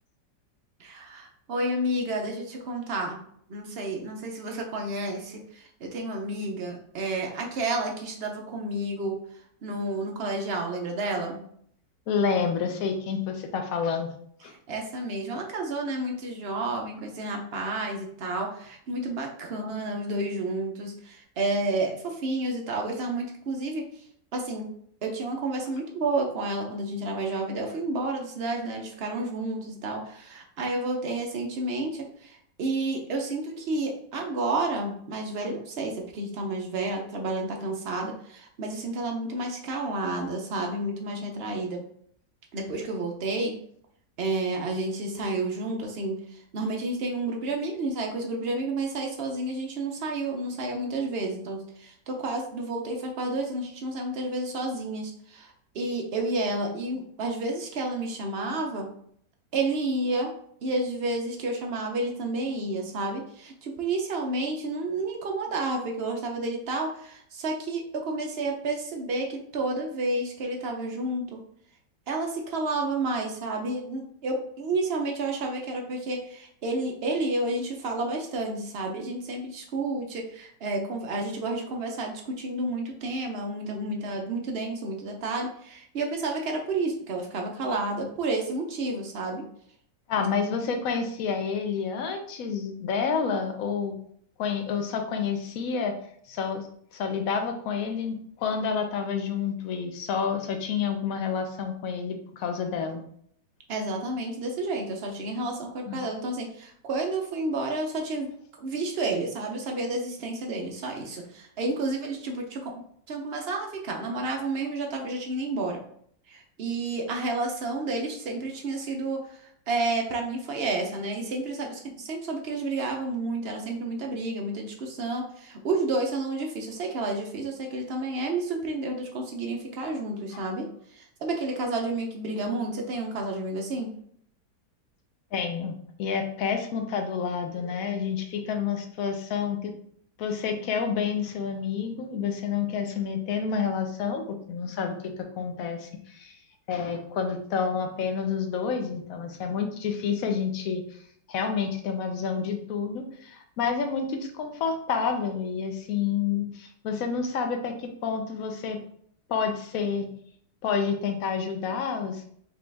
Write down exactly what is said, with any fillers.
Oi, amiga, deixa eu te contar. Não sei, não sei se você conhece. Eu tenho uma amiga, é, aquela que estudava comigo no, no colegial, lembra dela? Lembro, eu sei quem você está falando. Essa mesma. Ela casou, né, muito jovem, com esse rapaz e tal. Muito bacana, os dois juntos. É, fofinhos e tal. Gostavam muito, inclusive, assim, eu tinha uma conversa muito boa com ela quando a gente era mais jovem. Daí eu fui embora da cidade, né, eles ficaram juntos e tal. Aí eu voltei recentemente. E eu sinto que agora, mais velha, não sei se é porque a gente tá mais velha, trabalhando, tá cansada, mas eu sinto ela muito mais calada, sabe? Muito mais retraída. Depois que eu voltei. É, a gente saiu junto, assim. Normalmente a gente tem um grupo de amigos, a gente sai com esse grupo de amigos, mas sair sozinha a gente não saiu, não saía muitas vezes. Então, tô quase, voltei faz quase dois anos, a gente não sai muitas vezes sozinhas. E eu e ela. E às vezes que ela me chamava, ele ia. E às vezes que eu chamava, ele também ia, sabe? Tipo, inicialmente não me incomodava, porque eu gostava dele e tal. Só que eu comecei a perceber que toda vez que ele tava junto, ela se calava mais, sabe? Eu inicialmente eu achava que era porque ele, ele e eu a gente fala bastante, sabe? A gente sempre discute, é, con- a gente gosta de conversar discutindo muito tema, muita, muita, muito denso, muito detalhe. E eu pensava que era por isso, porque ela ficava calada por esse motivo, sabe? Ah, mas você conhecia ele antes dela ou, conhe- ou só conhecia, só, só lidava com ele quando ela estava junto e só, só tinha alguma relação com ele por causa dela? Exatamente desse jeito. Eu só tinha relação com ele por causa dela. Então, assim, quando eu fui embora, eu só tinha visto ele, sabe? Eu sabia da existência dele, só isso. Aí, inclusive, eles, tipo, tinham, tinham começado a ficar, namoravam mesmo e já, tava, já tinha ido embora. E a relação deles sempre tinha sido, é, para mim foi essa, né? E sempre, sabe, sempre soube que eles brigavam muito, era sempre muita briga, muita discussão. Os dois são difíceis. Eu sei que ela é difícil, eu sei que ele também é, me surpreendeu de conseguirem ficar juntos, sabe? Sabe aquele casal de amigo que briga muito? Você tem um casal de amigo assim? Tenho. E é péssimo estar do lado, né? A gente fica numa situação que você quer o bem do seu amigo e você não quer se meter numa relação porque não sabe o que que acontece quando estão apenas os dois. Então, assim, é muito difícil a gente realmente ter uma visão de tudo, mas é muito desconfortável e, assim, você não sabe até que ponto você pode ser, pode tentar ajudá-los.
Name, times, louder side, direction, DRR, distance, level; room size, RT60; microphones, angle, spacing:
voice 1, 0.8-3.2 3.5-9.2 9.6-11.4 14.7-23.8 24.3-24.7 25.0-41.8 42.5-43.6 44.2-58.9 59.5-60.3 60.6-71.4 72.1-89.4 90.2-90.3 103.7-108.3 108.6-112.7 113.1-115.8 116.3-130.7 130.9-133.9, right 2 dB, 60° right, 1 dB, 0.6 m, -30 dB
voice 2, 12.1-14.1 14.4-14.5 90.1-93.9 94.4-96.0 96.3-96.7 96.9-103.0 105.9-106.0 129.8-129.9 130.3-130.4 135.3-139.8 140.2-146.3 146.7-150.8 151.3-158.8 159.3-160.1 160.6-162.3, left 6 dB, 65° left, 5 dB, 1.0 m, -29 dB
5.3 x 2.5 x 3.3 m, 0.64 s
omnidirectional pair, 1.8 m